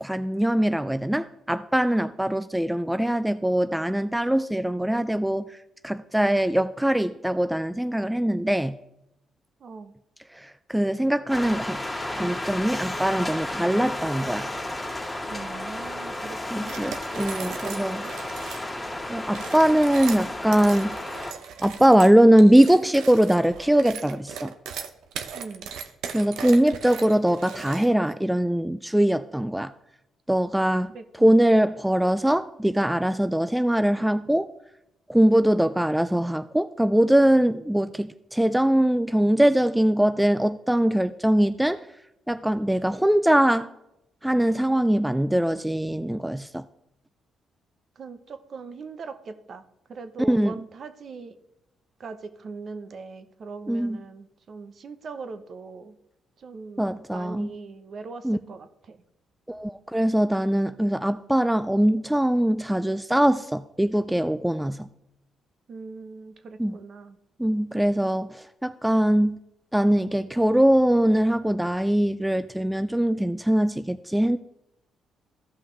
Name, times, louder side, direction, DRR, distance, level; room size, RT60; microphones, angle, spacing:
voice 1, 0.0-5.6 5.8-8.8 10.3-11.8 12.1-14.5 16.5-18.0 18.6-18.8 19.1-21.0 21.6-24.5 26.1-29.7 30.3-30.9 31.2-34.5 35.1-41.8 42.3-43.7 44.2-46.6 50.3-50.5 53.7-54.0 56.8-57.5 58.2-58.4 59.5-64.9 66.6-66.7 67.4-69.4 69.7-74.4, right 1 dB, 5° right, 12 dB, 0.3 m, -22 dB
voice 2, 9.6-9.9 15.3-18.1 25.3-25.7 30.9-31.5 48.0-51.4 52.0-56.0 56.4-59.0 65.7-67.2, right 4 dB, 50° right, 10 dB, 0.9 m, -40 dB
sound 1, 11.3-21.3, left 1 dB, 10° left, 1.8 m, -33 dB
sound 2, 16.7-18.7 19.2-28.1, right 7 dB, 80° right, 0.7 m, -38 dB
14.5 x 5.6 x 3.2 m, 0.83 s
cardioid pair, 90°, 0 cm